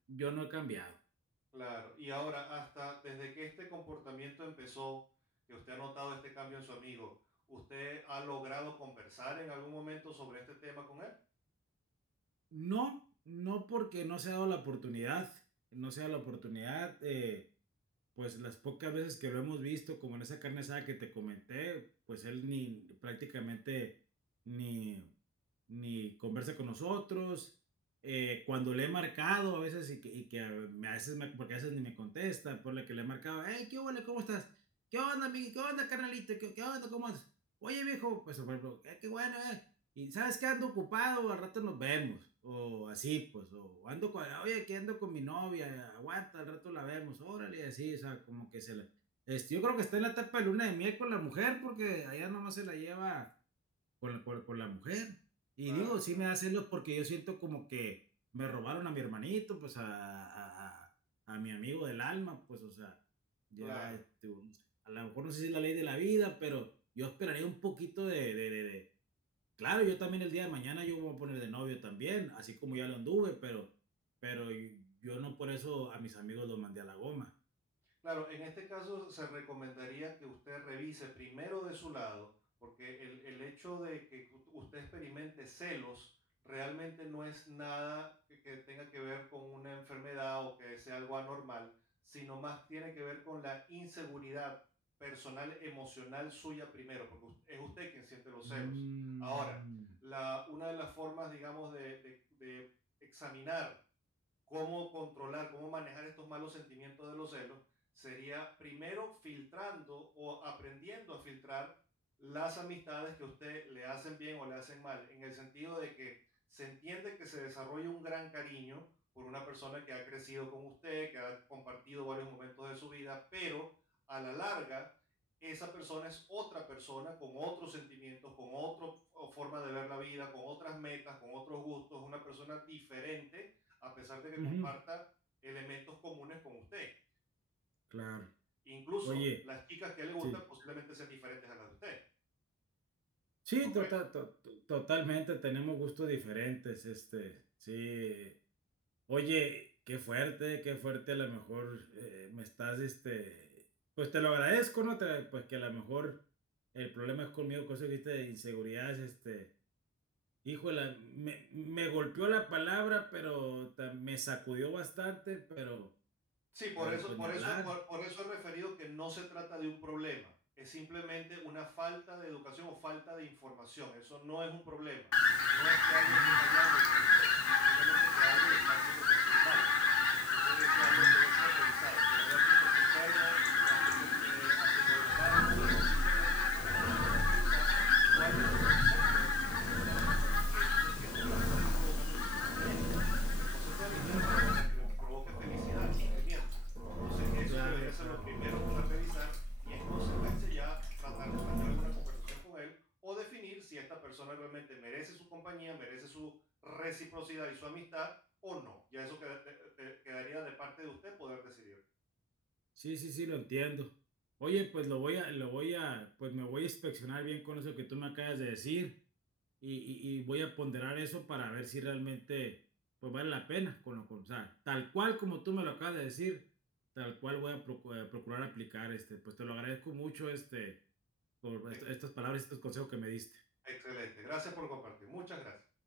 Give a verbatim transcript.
yo no he cambiado. Claro. Y ahora, hasta desde que este comportamiento empezó, que usted ha notado este cambio en su amigo, ¿usted ha logrado conversar en algún momento sobre este tema con él? No, no porque no se ha dado la oportunidad, no se ha dado la oportunidad, eh, pues las pocas veces que lo hemos visto, como en esa carne asada que te comenté, pues él ni prácticamente ni, ni conversa con nosotros. Eh, cuando le he marcado a veces y que, y que me- a veces me- porque a veces ni me contesta, por la que le he marcado, hey, ¿qué huele? ¿Cómo estás? ¿Qué onda, mi? ¿Qué onda, carnalito? ¿Qué, qué onda? ¿Cómo andas? Oye, viejo, pues, por ejemplo, "Eh, qué bueno, eh. Y sabes que ando ocupado, al rato nos vemos. O así, pues, o ando con, oye, que ando con mi novia, aguanta, al rato la vemos, órale, y así, o sea, como que se le. Este, yo creo que está en la etapa de luna de miel con la mujer, porque allá nomás se la lleva con la, con, con la mujer. Y digo, Claro, sí me claro. da celos porque yo siento como que me robaron a mi hermanito, pues a, a, a, a mi amigo del alma, pues, o sea, ya, Claro. este, a lo mejor no sé si es la ley de la vida, pero yo esperaría un poquito de, de, de, de- claro, yo también el día de mañana yo me voy a poner de novio también, así como ya lo anduve, pero, pero yo no por eso a mis amigos los mandé a la goma. Claro, en este caso se recomendaría que usted revise primero de su lado, porque el, el hecho de que u- usted experimente celos realmente no es nada que, que tenga que ver con una enfermedad o que sea algo anormal, sino más tiene que ver con la inseguridad personal, emocional suya primero, porque us- es usted quien siente los celos. Ahora, Mm, la, una de las formas, digamos, de de- de examinar cómo controlar, cómo manejar estos malos sentimientos de los celos, sería primero filtrando o aprendiendo a filtrar las amistades que a usted le hacen bien o le hacen mal, en el sentido de que se entiende que se desarrolla un gran cariño por una persona que ha crecido con usted, que ha compartido varios momentos de su vida, pero a la larga esa persona es otra persona con otros sentimientos, con otra forma de ver la vida, con otras metas, con otros gustos, una persona diferente a pesar de que ujú, comparta elementos comunes con usted. claro. Incluso Oye, las chicas que a él le gustan sí. posiblemente sean diferentes a las de usted, Sí, ¿correcto? tota to to totalmente, tenemos gustos diferentes, este, sí. Oye, qué fuerte, qué fuerte, a lo mejor, eh, me estás, este, pues, te lo agradezco, ¿no? Te pues, que a lo mejor el problema es conmigo, cosa que dijiste de inseguridades, este, híjole, me me golpeó la palabra, pero ta me sacudió bastante, pero Sí, por pero, eso, pues, ni por eso, hablar. por, por eso he referido que no se trata de un problema, es simplemente una falta de educación o falta de información. Eso no es un problema. No es que algo esté fallando con usted, simplemente que algo le está haciendo sentir mal. Entonces ese algo debe ser revisado. Si realmente está enfermo, está haciendo, eh, haciendo algo malo, o simplemente se está tomando una conducta no altamente responsable que, que no le está provocando ningún sentimiento. El concepto de amistad es para que le provoque felicidad, sentimiento. Entonces eso debería Claro, ser lo claro. primero para revisar y en consecuencia ya tratar de tener alguna conversación con él o definir si esta persona realmente merece su compañía, merece su reciprocidad y su amistad o no. Ya eso queda- te- te- quedaría de parte de usted poder decidir. Sí, sí, sí, lo entiendo. Oye, pues lo voy a lo voy a pues me voy a inspeccionar bien con eso que tú me acabas de decir, y y y voy a ponderar eso para ver si realmente, pues, vale la pena con lo con o sea, tal cual como tú me lo acabas de decir, tal cual voy a procu a procurar aplicar, este, pues, te lo agradezco mucho, este, por est Ex- estas palabras y estos consejos que me diste. Excelente. Gracias por compartir. Muchas gracias.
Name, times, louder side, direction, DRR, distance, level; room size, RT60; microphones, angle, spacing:
voice 1, 0.1-0.9 12.5-13.0 13.3-15.4 15.7-17.4 18.2-23.9 24.5-25.1 25.7-27.5 28.0-34.4 34.9-37.2 37.6-39.6 40.0-48.8 49.3-53.3 54.0-55.1 55.6-57.9 58.3-60.9 61.3-62.9 63.5-64.5 64.9-66.7 67.0-68.8 69.6-73.7 74.2-77.3 98.4-99.9 134.4-134.7 137.9-138.3 139.0-139.4 140.2-140.4 143.5-148.3 149.1-153.5 154.0-156.2 156.7-159.5 160.5-165.9 166.8-167.7 176.1-176.4 180.8-181.2 193.9-194.3 197.5-198.3 212.8-213.9 214.4-218.9 219.6-222.6 223.0-226.4 227.0-230.7 231.4-233.2, right 6 dB, 75° right, 6 dB, 0.3 m, -39 dB
voice 2, 1.5-5.0 5.5-7.1 7.5-11.1 55.7-55.9 63.6-64.0 78.0-82.3 82.6-86.1 86.4-88.1 88.4-91.7 92.0-94.5 95.0-98.8 99.2-99.6 100.0-102.1 102.4-102.6 103.1-103.7 104.5-107.6 108.0-111.7 112.2-116.1 116.5-118.8 119.2-123.6 124.1-124.9 125.4-133.4 133.8-135.0 135.4-136.9 138.7-142.0 143.8-143.9 166.5-170.3 170.6-175.1 175.5-177.3 177.6-179.6 180.3-183.3 183.6-185.5 185.8-187.7 188.1-189.3 189.8-192.8 193.4-196.5 197.0-199.3 199.6-202.7 203.0-206.3 206.6-208.1 208.4-211.8 233.6-235.5, equal, 10° right, -4 dB, 0.9 m, -46 dB
Fowl, 175.1-194.6, left 4 dB, 85° left, 0.5 m, -30 dB
Engine, 185.1-202.4, equal, 35° right, 0.7 m, -35 dB
2.7 x 2.1 x 3.7 m, 0.36 s
head